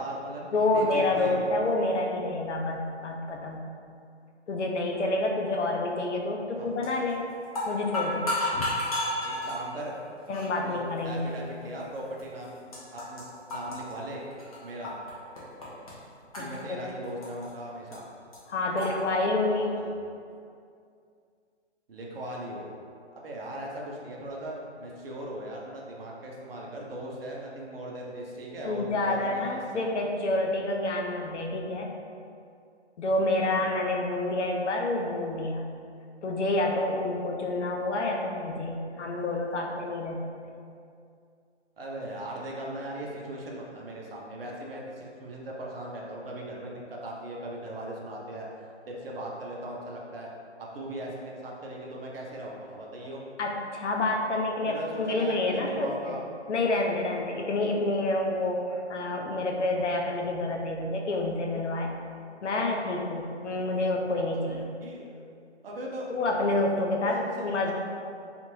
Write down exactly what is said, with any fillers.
जो मेरा दोस्त है वो मेरा ही रहेगा, बस बात खत्म। तुझे नहीं चलेगा, तुझे और भी चाहिए दोस्त तो तू बना ले, मुझे छोड़ दे। काम कर, हम बात नहीं करेंगे। क्या प्रॉपर्टी का नाम लिखवा ले मेरा, मैं तेरा ही दोस्त रहूंगा हमेशा। हाँ तो लिखवा ही लूंगी। लिखवा लियो। अबे यार ऐसा कुछ नहीं है, थोड़ा सा मैच्योर हो यार, थोड़ा दिमाग का इस्तेमाल कर। दोस्त है, नथिंग मोर देन दिस, ठीक है? तू ज्यादा ना सिर्फ मैच्योरिटी का ज्ञान मत दे, ठीक है? जो मेरा मैंने बोल दिया एक बार, वो बोल दिया। तुझे या तो उनको चुनना होगा या तो मुझे, हम दोनों साथ में नहीं रह सकते। अरे यार देख, अब ना यार ये सिचुएशन मत ना मेरे सामने, वैसे मैं इस सिचुएशन से परेशान रहता हूँ। कभी घर में दिक्कत आती है, कभी घर वाले सुनाते हैं, तेरे से बात कर लेता हूँ, अच्छा लगता है। अब तू भी ऐसे मेरे साथ करेगी तो मैं कैसे रहूँगा बताइए? अच्छा बात करने के लिए आपको मिल गई है ना, तो नहीं रहने रहने इतनी इतनी वो आ, मेरे पे दया करने की जरूरत नहीं मुझे कि उनसे मिलवाए। मैं ठीक हूँ, मुझे कोई नहीं चाहिए। तू अपने दोस्तों के साथ मस्त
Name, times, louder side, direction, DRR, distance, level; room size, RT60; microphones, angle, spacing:
voice 1, 0.0-0.4 0.7-1.6 6.6-6.7 9.2-9.9 10.6-13.2 13.5-14.2 14.6-14.9 16.4-18.0 19.5-19.9 21.9-22.7 23.2-29.9 41.8-48.5 48.9-50.3 50.6-53.2 54.6-56.2 64.3-65.3 65.6-66.2 67.0-67.7, right 1 dB, 55° right, -2 dB, 0.6 m, -38 dB
voice 2, 0.5-3.6 4.5-7.2 7.7-8.6 10.3-11.4 16.4-16.5 18.5-19.7 28.6-31.9 33.0-35.7 36.2-40.6 53.4-56.2 56.5-61.9 62.4-64.7 66.1-67.2 67.4-67.7, left 2 dB, 75° left, 1 dB, 0.6 m, -28 dB
sound 1, 6.8-7.1 7.4-9.6 10.3-10.5 11.3-11.4 12.2-12.3 12.5-13.2 13.5-15.1 15.4-15.9 16.3-17.5 17.9-18.0 18.3-18.4 18.8-18.9, left 1 dB, 30° left, 0.6 m, -31 dB
2.7 x 2.5 x 3.0 m, 2.4 s
hypercardioid pair, 155°, 35 cm